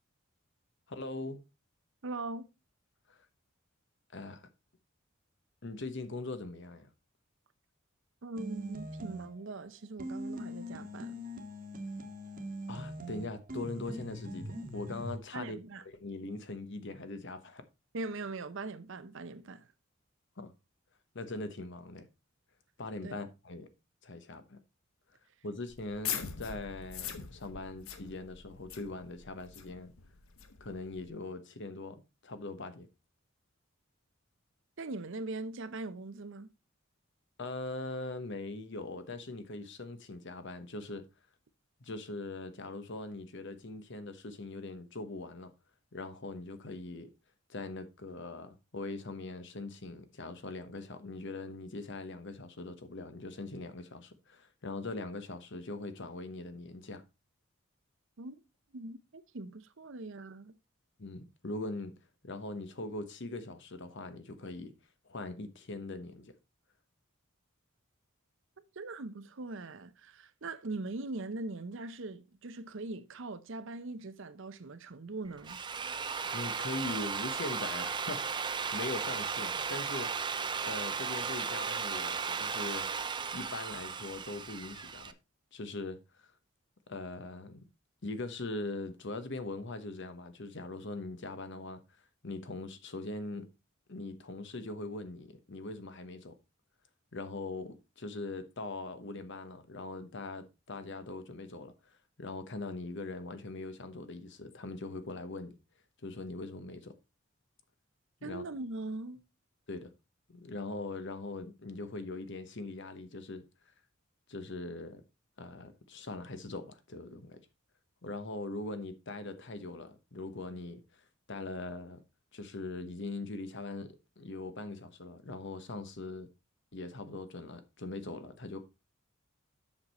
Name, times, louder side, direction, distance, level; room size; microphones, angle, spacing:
voice 1, 0.9-1.4 3.1-3.3 4.1-4.4 5.6-6.9 12.7-15.6 15.9-17.6 20.4-20.5 21.1-22.1 22.8-23.7 24.0-24.6 25.4-29.9 30.6-32.9 37.4-41.0 41.8-45.5 45.9-47.1 47.5-57.0 61.0-61.9 62.2-64.7 65.0-66.3 76.3-80.3 80.6-82.9 83.3-85.1 85.5-86.3 86.9-87.6 88.0-91.8 92.2-93.5 93.9-96.3 97.1-101.7 102.2-105.6 106.0-106.9 108.2-108.4 109.7-109.9 110.3-113.4 114.3-115.0 115.4-117.4 118.0-122.0 122.3-126.3 126.7-128.6, left 2 dB, 60° left, 1.1 m, -41 dB
voice 2, 2.0-2.5 8.2-11.3 15.3-15.8 17.9-19.7 23.0-23.1 34.8-36.5 58.2-58.4 58.7-60.5 68.8-75.6 108.2-109.2, right 2 dB, 60° right, 0.7 m, -41 dB
sound 1, 8.3-9.5 10.0-15.2, equal, 40° right, 1.3 m, -42 dB
sound 2, 25.7-31.1, left 8 dB, 80° left, 1.0 m, -42 dB
Drill, 75.3-85.1, right 6 dB, 20° right, 0.5 m, -35 dB
7.4 x 6.5 x 4.1 m
head